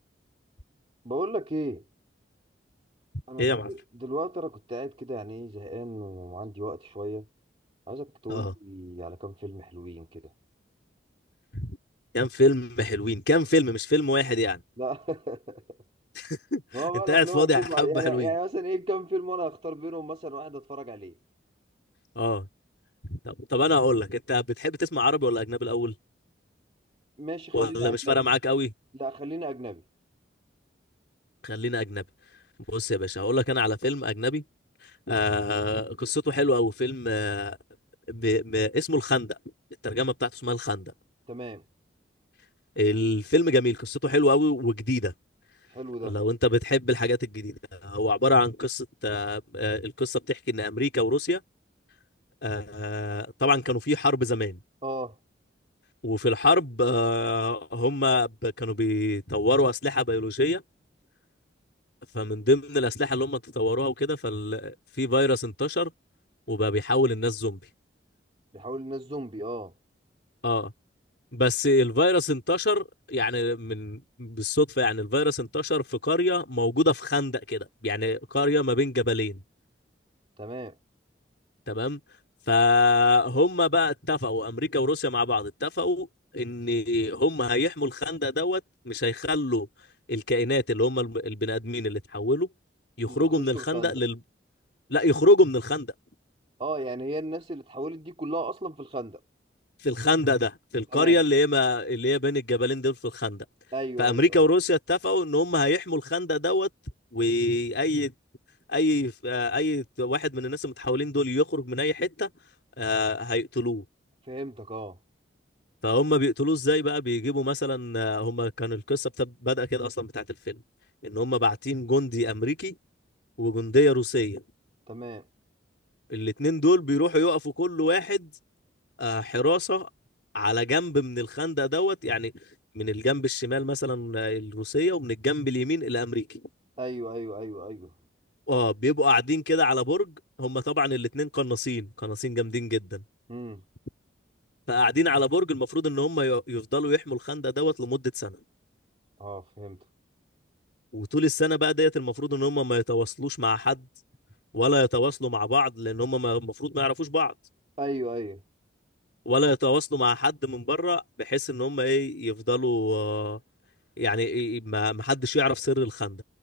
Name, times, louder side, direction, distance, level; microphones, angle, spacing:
voice 1, 1.0-1.8 3.3-7.2 7.9-10.2 14.8-15.6 16.7-21.1 27.2-28.2 29.0-29.8 41.3-41.6 45.7-46.2 54.8-55.2 68.5-69.7 80.4-80.8 93.1-94.0 96.6-99.2 100.9-101.2 103.7-104.4 114.2-115.0 124.9-125.3 136.8-137.9 143.3-143.6 149.2-149.8 157.8-158.4, right 1 dB, 30° right, 2.4 m, -34 dB
voice 2, 3.4-3.7 8.3-8.5 11.5-11.8 12.1-14.6 16.1-18.3 22.1-22.5 23.1-25.9 27.5-28.7 31.4-32.0 32.7-34.4 35.1-37.6 38.1-39.4 39.8-40.9 42.8-45.1 46.0-51.4 52.4-54.6 56.0-60.6 62.1-65.9 66.5-67.6 70.4-70.7 71.3-79.4 81.7-82.0 82.5-86.1 86.3-89.7 90.1-92.5 93.0-94.2 94.9-95.9 99.8-103.5 104.0-106.7 107.1-108.1 108.7-112.3 112.8-113.8 115.8-120.6 121.0-122.8 123.4-124.4 126.1-128.3 129.0-129.9 130.3-132.3 132.7-136.4 138.5-143.0 144.7-148.4 150.9-153.8 154.5-157.3 159.2-163.4 164.0-166.2, left 2 dB, 65° left, 4.5 m, -25 dB
head